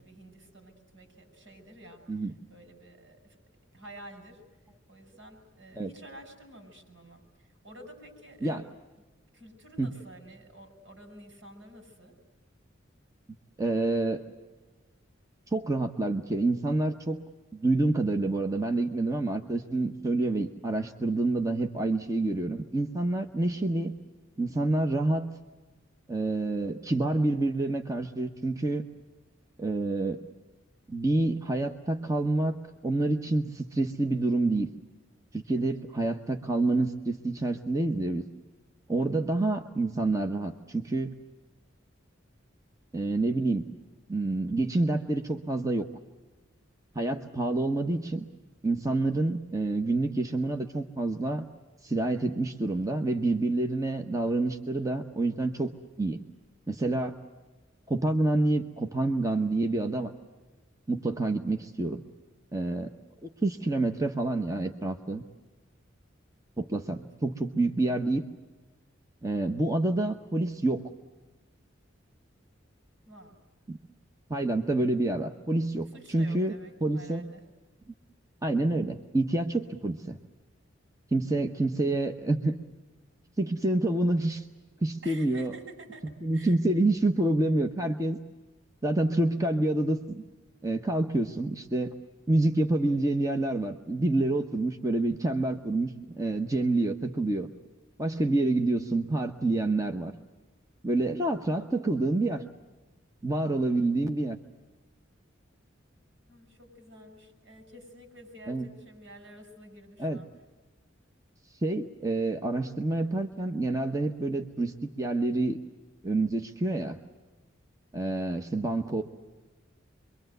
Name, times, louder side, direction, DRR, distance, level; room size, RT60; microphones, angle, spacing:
voice 1, 0.0-2.0 2.5-3.4 3.7-4.4 4.9-8.7 9.3-12.1 35.5-35.7 39.0-39.3 73.0-73.4 75.9-77.4 85.0-86.6 106.3-110.3, right 1 dB, 70° right, 5 dB, 6.4 m, -50 dB
voice 2, 13.6-14.2 15.5-17.2 17.5-23.9 24.4-25.4 26.1-28.8 29.6-30.2 30.9-34.7 35.3-38.2 38.9-41.1 42.9-43.7 44.1-45.9 46.9-48.3 48.6-51.5 51.8-55.7 56.0-56.2 56.7-57.2 57.9-60.1 60.9-62.0 62.5-62.9 63.2-65.2 66.6-68.2 69.2-70.9 73.7-73.8 74.3-77.3 78.4-80.2 81.1-82.6 83.4-84.4 84.8-85.5 86.2-88.2 88.8-90.2 90.6-91.9 92.3-97.5 98.0-100.1 100.8-102.4 103.2-104.4 108.5-108.7 110.0-110.2 111.6-115.6 116.0-117.0 117.9-119.0, right 2 dB, 15° right, 5 dB, 1.0 m, -28 dB
27.0 x 23.5 x 8.0 m, 1.2 s
head